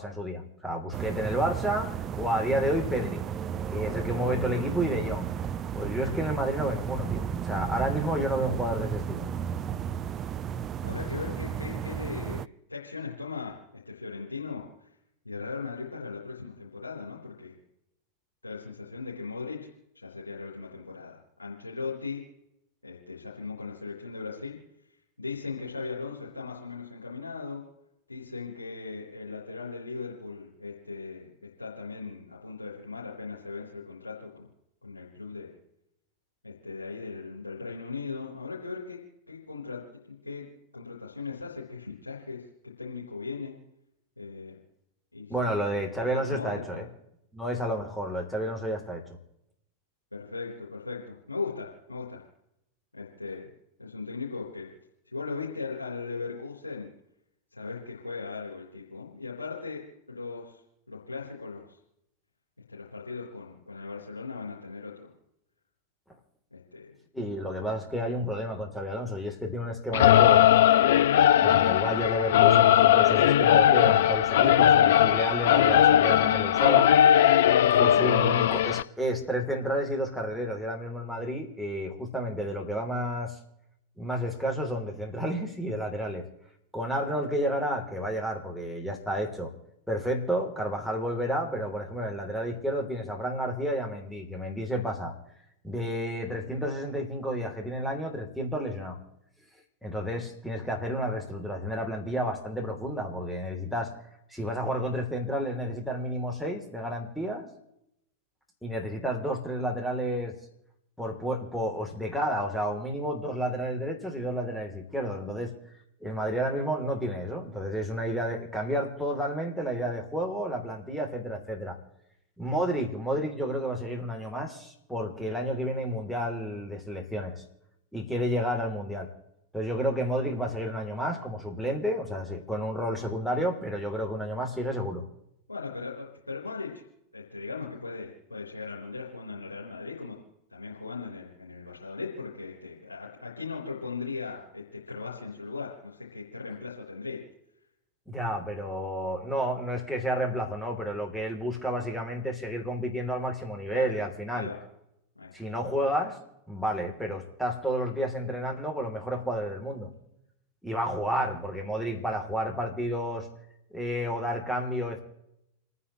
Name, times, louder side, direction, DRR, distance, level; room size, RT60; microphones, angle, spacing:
voice 1, 0.0-3.2 3.7-5.3 5.7-9.3 45.3-46.8 47.3-49.0 67.1-70.5 71.4-76.9 77.8-83.3 84.0-86.3 86.7-89.5 89.9-95.1 95.6-99.0 99.8-103.9 104.3-107.5 108.6-110.4 111.0-115.5 116.0-121.8 122.4-127.4 127.9-129.1 129.5-135.0 148.1-154.5 155.3-156.2 156.5-159.9 160.6-163.3 163.7-165.0, equal, ahead, 1 dB, 3.0 m, -31 dB
sound 1, 0.9-12.5, right 8 dB, 30° right, 0.4 m, -33 dB
voice 2, 10.8-13.6 13.9-14.9 15.2-17.5 18.4-19.6 20.0-22.2 22.8-24.6 25.2-27.6 28.1-34.5 34.8-35.5 36.4-39.0 39.3-42.4 42.8-43.6 44.2-44.6 45.1-45.9 46.2-46.9 50.1-52.2 52.9-53.5 53.8-54.7 55.1-56.9 57.5-60.6 60.9-61.8 62.7-65.1 66.5-67.0 135.5-136.8 137.1-140.2 140.5-147.2 153.7-153.9 154.3-154.6 155.2-155.5, left 4 dB, 80° left, -5 dB, 3.9 m, -38 dB
Singing / Musical instrument, 69.9-78.8, left 11 dB, 55° left, 0.4 m, -19 dB
29.5 x 9.9 x 3.0 m, 0.80 s
figure-of-eight pair, 90°, 0 cm